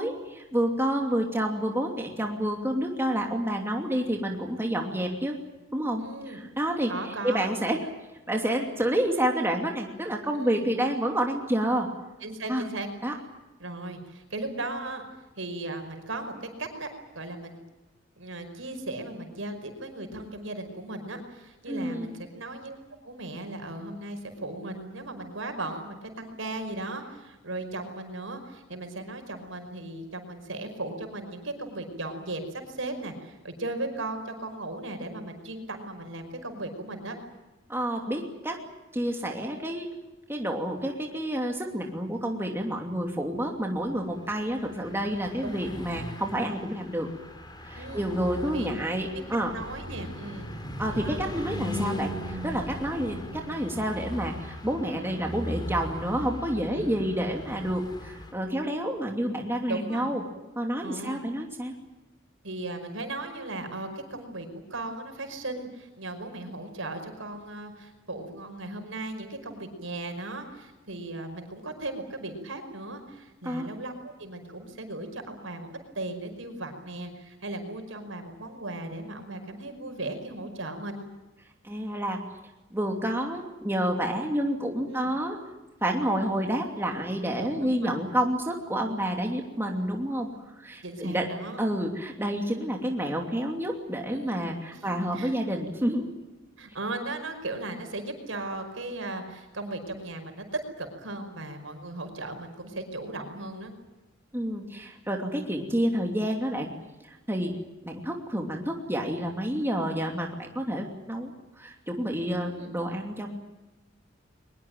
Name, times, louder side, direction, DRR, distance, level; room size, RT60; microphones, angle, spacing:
voice 1, 0.0-5.3 5.7-6.9 7.2-7.8 8.3-11.9 12.5-12.7 13.0-13.1 21.7-22.1 37.7-38.6 38.9-39.9 40.3-47.1 47.6-49.5 50.8-60.2 60.6-61.7 73.4-73.7 81.6-82.2 82.7-85.4 85.8-90.3 90.6-91.3 91.6-96.1 104.3-106.7 107.1-107.6 107.8-113.3, right 1 dB, 10° right, 2 dB, 2.8 m, -29 dB
voice 2, 6.0-6.4 6.9-7.5 10.3-10.7 12.2-12.9 13.6-16.9 17.1-17.6 18.2-22.8 23.0-37.2 45.4-45.7 47.8-48.1 48.4-48.7 49.1-49.2 49.5-50.6 50.9-51.2 56.6-56.9 59.7-60.1 60.8-61.2 62.4-75.7 75.9-81.1 84.9-85.1 87.4-88.0 90.8-91.6 94.1-95.3 96.6-103.7 112.5-112.7, right 2 dB, 80° right, 6 dB, 5.2 m, -37 dB
Car passing by / Truck, 43.9-58.3, equal, 20° left, 3.5 m, -38 dB
22.5 x 21.5 x 9.0 m, 1.1 s
head